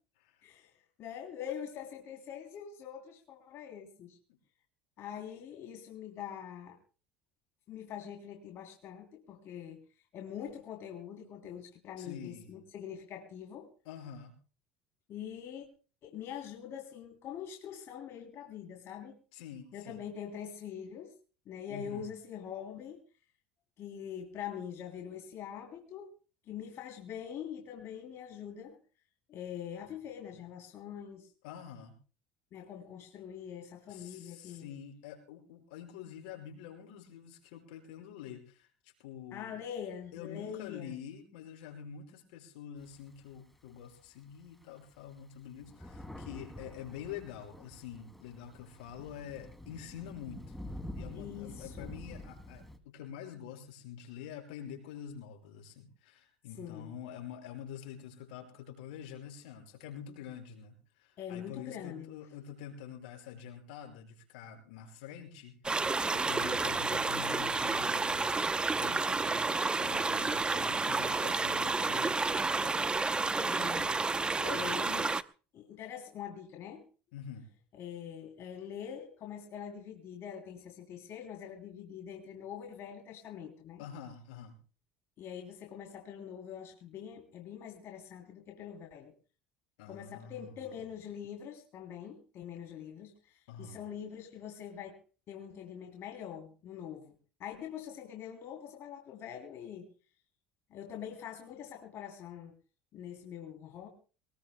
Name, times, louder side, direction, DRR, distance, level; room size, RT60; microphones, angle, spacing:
voice 1, 1.0-4.2 5.0-6.8 7.7-9.8 10.1-13.7 15.1-15.7 16.0-19.2 19.7-21.1 21.5-23.0 23.8-26.1 26.5-28.7 29.3-31.3 32.5-34.7 39.3-40.9 51.1-51.9 56.6-56.9 61.2-62.1 73.4-73.9 74.4-75.1 75.5-76.8 77.7-83.8 85.2-89.1 89.9-95.0 95.3-97.1 97.4-99.8 100.7-102.5 102.9-103.9, left 9 dB, 55° left, 2 dB, 3.2 m, -44 dB
voice 2, 12.0-12.6 13.8-14.4 19.3-20.1 21.7-22.0 31.4-31.9 33.9-39.6 40.1-68.5 68.8-72.9 74.5-74.9 77.1-77.5 83.8-84.6 89.8-90.9 93.5-93.8, left 8 dB, 80° left, 3 dB, 5.6 m, -47 dB
Thunder, 42.8-44.1 44.6-44.7 45.0-52.8, left 1 dB, 5° left, 2.6 m, -47 dB
sound 1, 65.6-75.2, right 3 dB, 15° right, 0.7 m, -30 dB
23.5 x 20.5 x 2.2 m, 0.37 s
supercardioid pair, 95°, 5 cm